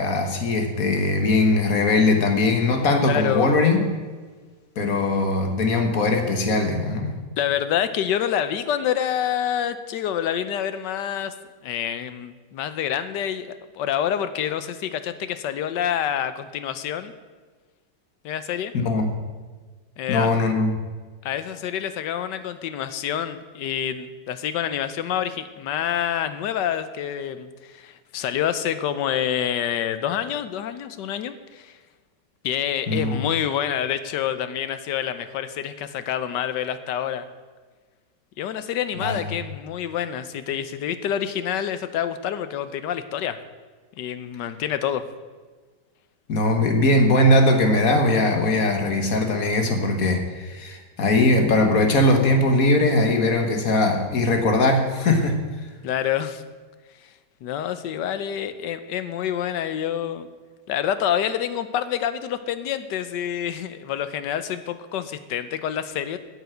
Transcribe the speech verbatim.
así, este, bien rebelde también, no tanto como Claro. Wolverine, pero tenía un poder especial, ¿no? La verdad es que yo no la vi cuando era chico, pero la vine a ver más, eh, más de grande y- por ahora porque no sé si cachaste que salió la continuación de la serie. No, Eh, no, a, no, no. a esa serie le sacaron una continuación y así con animación más, origi- más nueva que salió hace como eh, dos años, dos años, un año. Y es, es No. muy buena, de hecho también ha sido de las mejores series que ha sacado Marvel hasta ahora. Y es una serie animada que es muy buena. Si te, si te viste la original, eso te va a gustar porque continúa la historia y mantiene todo. No, bien, buen dato que me da, voy a, voy a revisar también eso porque ahí eh, para aprovechar los tiempos libres, ahí ver que sea y recordar. Claro. No, sí, vale, es, es muy buena y yo... La verdad todavía le tengo un par de capítulos pendientes y por lo general soy poco consistente con la serie.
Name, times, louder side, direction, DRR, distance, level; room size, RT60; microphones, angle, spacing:
voice 1, 0.0-3.8 4.8-7.1 18.7-19.1 20.1-20.7 32.9-33.2 39.0-39.2 46.3-55.4, left 2 dB, 55° left, 4 dB, 1.8 m, -20 dB
voice 2, 3.1-3.5 7.4-11.3 11.6-17.1 18.2-18.7 20.0-20.3 21.2-31.7 32.4-37.2 38.4-43.4 44.0-45.0 55.8-56.4 57.4-60.3 60.7-66.2, left 9 dB, 85° left, 12 dB, 1.4 m, -27 dB
9.9 x 8.0 x 7.8 m, 1.4 s
omnidirectional pair, 1.8 m